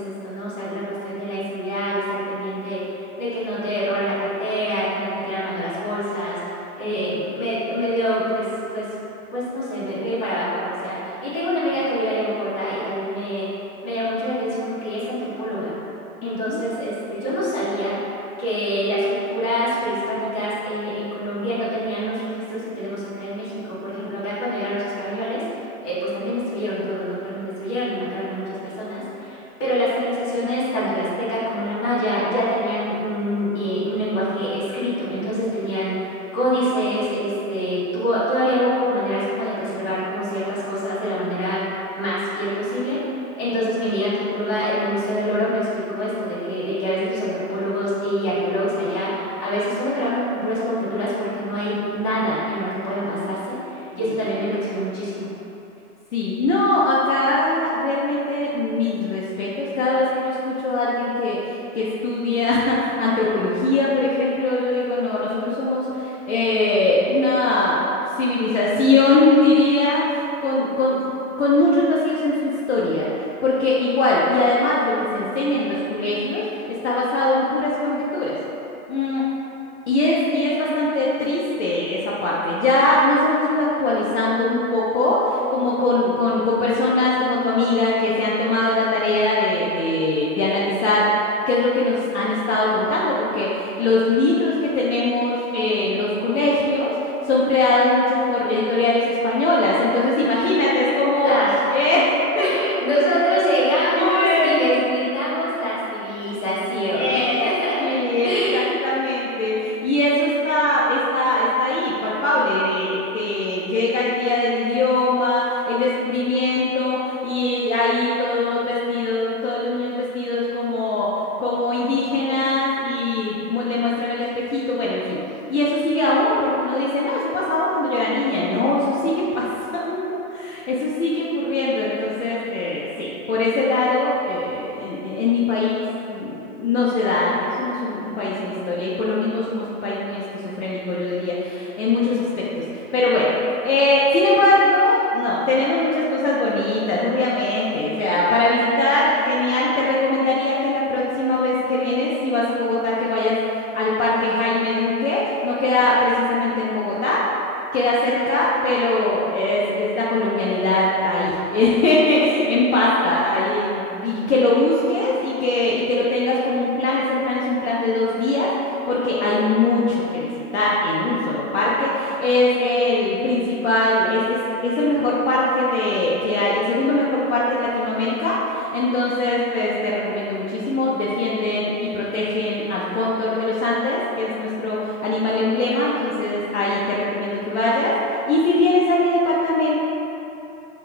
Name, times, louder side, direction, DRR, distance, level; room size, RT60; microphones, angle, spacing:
voice 1, 0.0-6.4 6.8-8.9 9.3-13.5 13.8-15.7 16.2-25.4 25.8-55.3 101.2-101.7 102.4-108.0 108.2-108.8, equal, 20° left, -10 dB, 0.9 m, -25 dB
voice 2, 16.2-16.6 23.8-24.1 54.0-54.3 56.1-61.4 61.7-67.9 68.2-71.0 71.4-78.3 78.9-79.2 79.9-91.1 91.5-101.4 101.7-103.2 104.0-104.7 106.9-107.5 107.8-121.1 121.4-125.2 125.5-129.5 129.7-135.8 136.1-143.3 143.6-153.4 153.7-157.2 157.7-168.5 168.9-170.3 170.5-187.9 188.3-189.8, left 2 dB, 50° left, -6 dB, 0.6 m, -21 dB
6.2 x 2.9 x 2.3 m, 2.9 s
hypercardioid pair, 150°, 45 cm